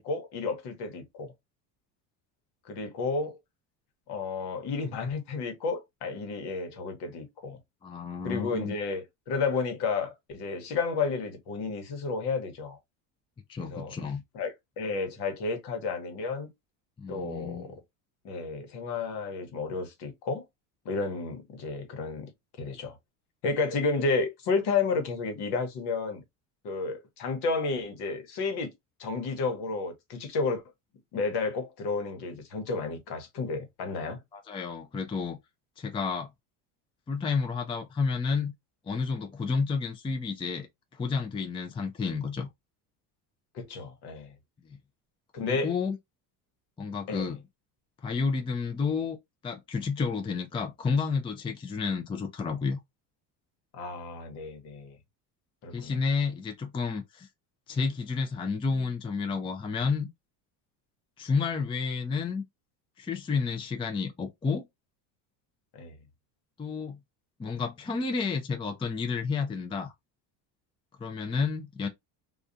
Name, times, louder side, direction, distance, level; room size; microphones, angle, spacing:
voice 1, 0.0-1.3 2.6-3.4 4.1-7.6 8.2-12.8 13.6-13.9 14.3-16.5 17.1-17.8 18.2-20.4 20.8-22.3 22.6-23.0 23.4-26.2 26.6-28.7 29.0-30.6 31.1-34.2 43.5-44.3 45.3-45.7 47.1-47.3 53.7-55.0 55.6-56.0 65.7-66.0, left 4 dB, 60° left, 1.1 m, -32 dB
voice 2, 7.8-8.7 13.5-14.2 17.0-17.7 34.3-35.4 35.8-36.3 37.1-38.5 38.8-40.7 40.9-42.5 44.6-44.8 45.4-46.0 46.8-47.4 48.0-49.2 49.4-52.8 55.7-57.3 57.7-60.1 61.2-62.4 63.0-64.7 66.6-67.0 67.4-69.9 71.0-71.9, left 5 dB, 10° left, 0.4 m, -30 dB
2.3 x 2.3 x 2.6 m
supercardioid pair, 85°, 44 cm